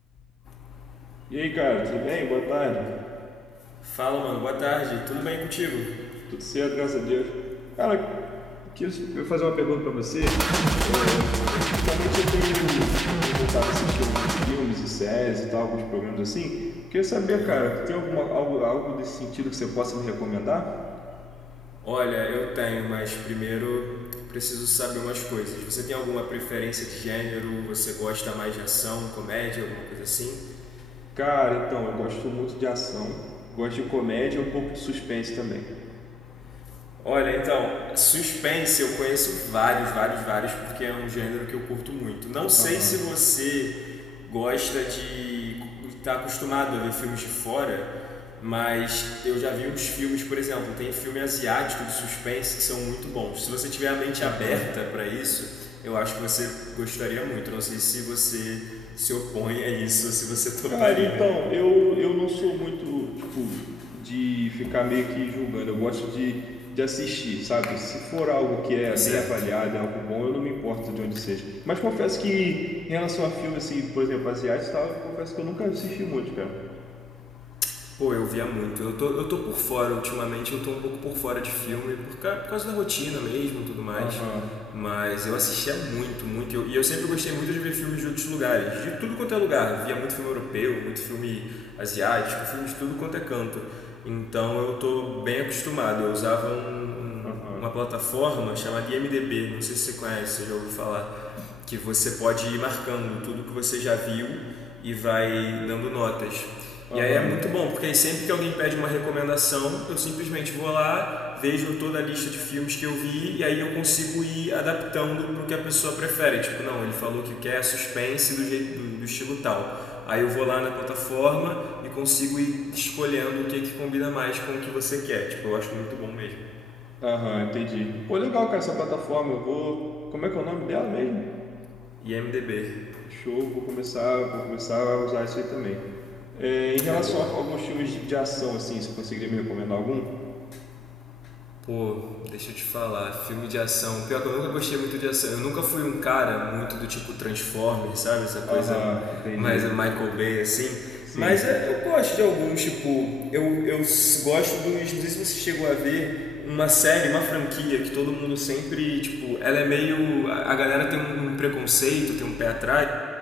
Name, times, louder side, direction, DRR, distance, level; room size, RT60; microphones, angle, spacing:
voice 1, 1.3-2.9 6.3-7.4 7.8-8.1 8.8-10.4 10.8-11.4 11.7-16.6 16.9-20.7 31.2-33.2 33.5-35.6 42.5-43.0 54.2-54.6 60.7-63.6 63.9-66.5 66.7-72.6 72.9-76.6 84.0-84.5 97.2-97.7 106.9-107.3 127.0-129.8 130.1-131.2 133.1-135.8 136.3-140.1 148.5-149.6 151.2-151.4, left 3 dB, 35° left, 3 dB, 2.3 m, -27 dB
voice 2, 4.0-5.9 11.4-11.7 17.4-17.7 21.9-23.8 24.3-30.4 37.1-40.5 40.8-43.7 44.3-45.5 45.8-47.8 48.4-55.4 55.8-58.6 59.0-61.3 68.9-69.3 78.0-82.0 82.2-84.2 84.7-91.4 91.8-93.5 94.1-97.3 97.6-101.0 101.7-104.4 104.8-106.4 106.9-111.1 111.4-119.7 120.1-121.6 122.0-126.3 132.0-132.7 136.9-137.3 141.7-142.0 142.7-148.9 149.4-150.8 151.1-156.1 156.4-162.9, left 5 dB, 60° left, 4 dB, 1.9 m, -26 dB
sound 1, 10.2-14.5, right 2 dB, 15° right, 1.3 m, -25 dB
25.0 x 8.5 x 6.8 m, 2.3 s
cardioid pair, 90°, 0 cm